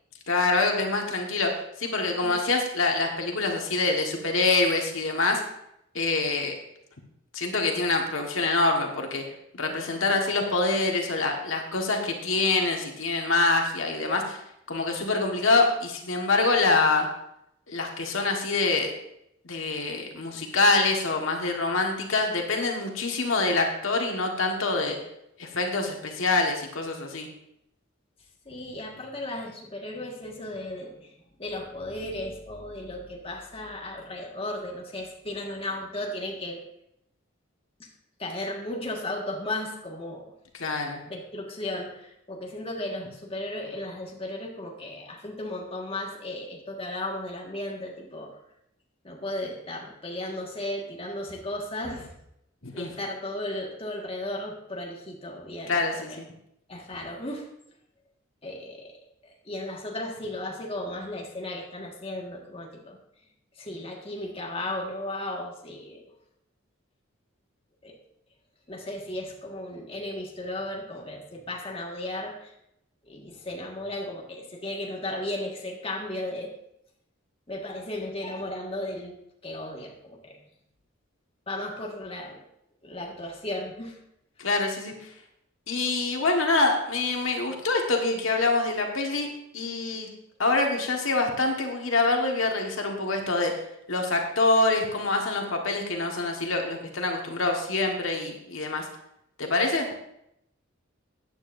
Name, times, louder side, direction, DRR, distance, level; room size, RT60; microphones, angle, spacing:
voice 1, 0.3-1.5 1.8-5.4 5.9-6.5 7.3-9.2 9.5-14.4 14.7-17.1 17.7-18.9 19.4-25.0 25.4-27.3 40.5-41.0 52.6-52.9 55.7-56.2 84.4-85.1 85.7-90.1 90.4-93.5 93.9-98.8 99.4-99.9, left 3 dB, 80° left, 2 dB, 1.5 m, -25 dB
voice 2, 28.4-31.1 31.4-36.6 37.8-37.9 38.2-40.3 41.1-48.4 49.0-52.2 52.7-56.2 56.7-57.5 58.4-58.9 59.2-63.0 63.5-66.0 67.8-67.9 68.7-72.5 73.0-76.5 77.5-79.2 79.4-80.4 81.5-82.4 82.8-84.0, left 1 dB, 30° left, -1 dB, 1.7 m, -35 dB
15.0 x 9.3 x 2.6 m, 0.79 s
head